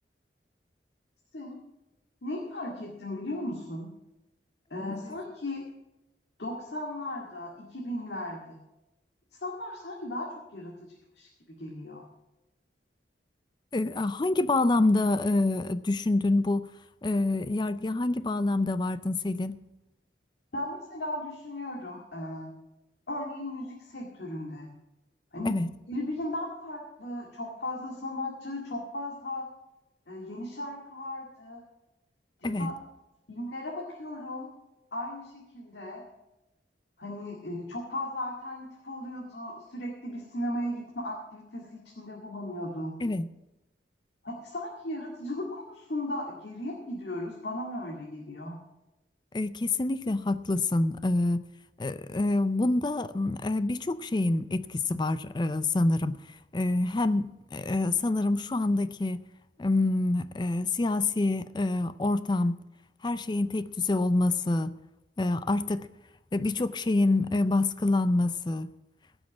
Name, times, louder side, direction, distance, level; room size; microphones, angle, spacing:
voice 1, 2.2-3.9 4.7-5.6 6.4-8.6 9.4-11.3 11.6-12.0 20.5-22.5 23.1-24.7 25.3-25.6 25.9-29.5 30.1-31.6 32.4-32.7 33.3-34.5 34.9-36.0 37.0-42.9 44.2-48.6, left 1 dB, 65° left, 2.1 m, -36 dB
voice 2, 13.7-16.7 17.0-19.6 25.5-25.7 32.4-32.7 43.0-43.3 49.3-51.4 51.8-59.2 59.6-62.6 63.0-64.8 65.2-65.9 66.3-68.7, left 2 dB, 25° left, 0.4 m, -27 dB
16.5 x 6.3 x 7.3 m
head